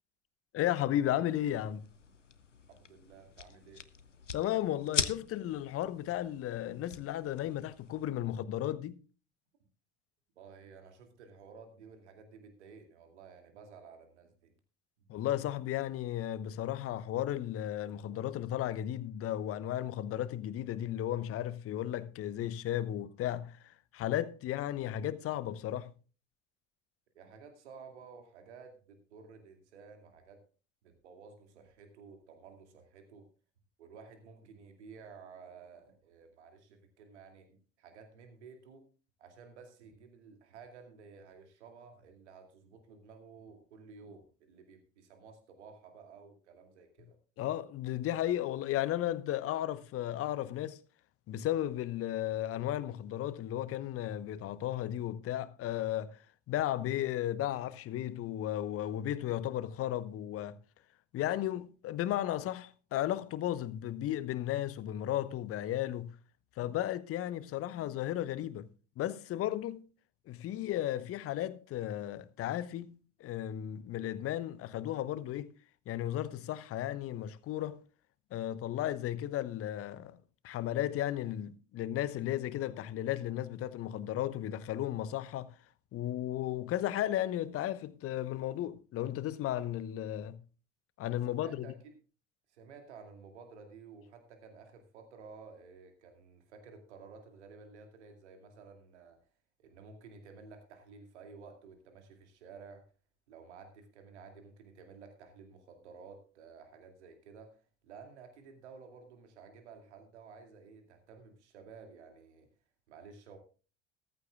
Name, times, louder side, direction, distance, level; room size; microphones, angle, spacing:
voice 1, 0.5-1.9 4.3-9.0 15.1-25.9 47.4-50.8 51.3-56.2 56.5-60.6 61.1-66.1 66.6-68.7 69.0-69.9 70.3-75.5 75.9-77.8 78.3-80.2 80.4-85.5 85.9-90.4 91.0-91.7, left 12 dB, 40° left, 1.0 m, -34 dB
sound 1, 1.3-8.1, left 6 dB, 90° left, 0.7 m, -41 dB
voice 2, 2.7-3.9 10.4-14.5 27.1-30.5 30.8-33.3 33.8-38.8 39.2-47.2 91.3-91.9 92.5-99.2 99.6-102.8 103.3-112.5 112.9-113.4, right 5 dB, 70° right, 2.4 m, -53 dB
14.5 x 14.5 x 2.3 m
figure-of-eight pair, 65°, 36 cm